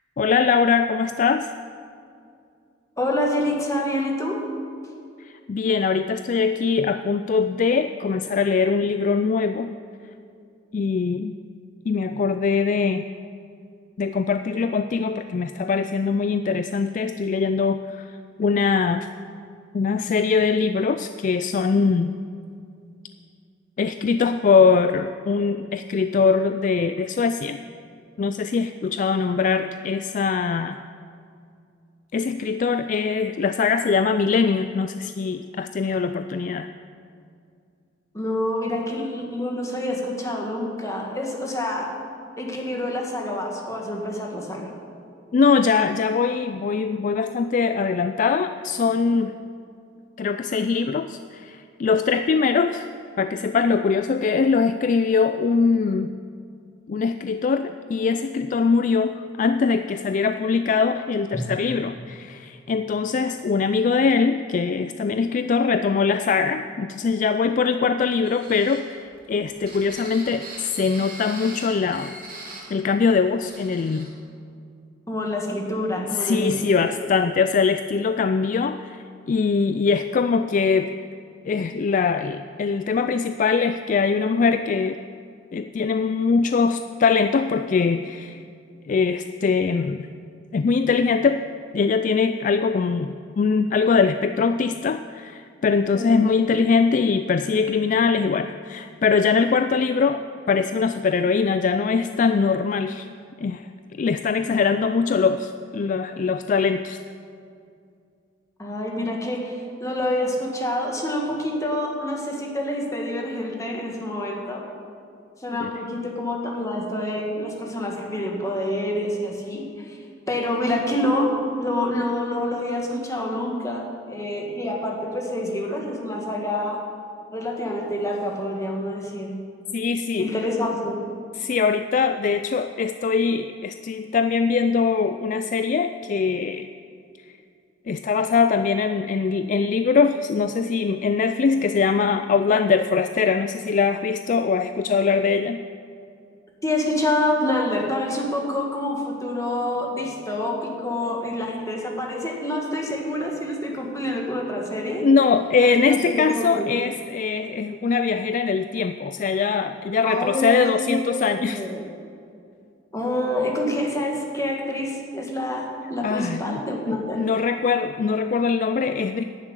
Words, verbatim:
Hola Laura, ¿cómo estás? Hola Yelitza, ¿bien y tú? Bien, ahorita estoy aquí a punto de comenzar a leer un libro nuevo y, y me acordé de, de compartirlo contigo porque me está pareciendo muy interesante. Estoy leyendo una, una serie de libros que son escritos por un escritor de, de Suecia. No sé si has escuchado nombrar esa, ese escritor. Eh, la saga se llama Millennium. No sé si has tenido la oportunidad. No, mira que no los había escuchado nunca. Es, o sea, ¿en qué libro de la saga vas? ¿O vas a empezar la saga? No, ya, ya voy, voy, voy bastante adelantada. Son, creo que seis libros. Los tres primeros, para que sepas lo curioso que es, los escribió un, un escritor y ese escritor murió antes de que saliera publicado el tercer libro. Entonces, un amigo de él, que es también escritor, retomó la saga. Entonces ya voy por el cuarto libro, pero este, curiosamente se nota mucho la, el cambio de voz en el, Como la escritura, como el... Sí, sí, bastante. O sea, el estilo cambió y, y es como que es la, el tema principal es que hay una mujer que eh, tiene muchos talentos porque este, es muy inteligente. Ella tiene algo como un- algo del espectro autista, pero entonces es muy Ujú. inteligente y persigue criminales y bueno. Pero ya en el cuarto libro parece una superheroína, ya no es tan normal. Eh, Le están exagerando mucho los, los, los talentos. Ay, mira que no lo había escuchado. Suena un poquito, no sé si te leíste Divergente en su momento. Suena un poquito como también a esto de las personas que tienen poderes y así. Pero mira que no, no, no, no lo había escuchado nunca. Eh, y aparte, pues seis libros es una saga relativamente larga, podríamos decir. Sí, Qué sí. interesante. Sí, ahorita de hecho estoy, estoy también viendo una serie que está basada también en, en- en libros, no sé si en Netflix, que se llama Outlander, Forastera. No sé si la has visto o has escuchado hablar de ella. Sí, he escuchado Outlander, tal vez un poco como un futuro distópico y la gente desaparece. No estoy segura si lo estoy confundiendo con otra serie. No, en No este estoy muy caso segura. es, eh, es una viajera en el tiempo, o sea, ella, ella retrocede Ah, doscientos años. ah, ¿y con qué, sabes qué actriz es la, la Ah, principal de Outlander? no recuerdo, no recuerdo el nombre, es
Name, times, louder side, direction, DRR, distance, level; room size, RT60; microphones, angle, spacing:
voice 1, 0.2-1.5 5.2-9.7 10.7-11.3 11.9-13.1 14.0-18.1 18.4-19.1 19.7-22.1 23.8-27.6 28.2-30.8 32.1-36.7 45.3-49.4 50.2-52.9 53.2-56.1 56.9-72.2 72.7-74.1 76.1-80.9 81.5-85.0 85.5-88.4 88.9-90.1 90.5-91.4 91.7-103.1 103.4-103.7 104.0-107.0 115.5-115.7 129.7-130.3 131.4-136.7 137.9-145.6 155.0-161.6 166.0-166.6 166.9-169.2, left 5 dB, 45° left, 10 dB, 0.3 m, -22 dB
voice 2, 3.0-4.4 38.1-41.9 42.4-44.7 61.3-61.4 75.1-76.9 95.9-96.2 108.6-114.6 115.4-120.0 120.3-121.3 121.6-126.8 127.3-129.3 130.2-131.0 146.6-155.0 155.7-156.7 160.0-161.8 162.9-167.2, left 1 dB, 15° left, -1 dB, 1.8 m, -27 dB
sound 1, 68.2-72.8 73.1-73.2 73.5-74.1, right 2 dB, 50° right, 2.8 m, -41 dB
11.0 x 7.5 x 9.7 m, 2.4 s
head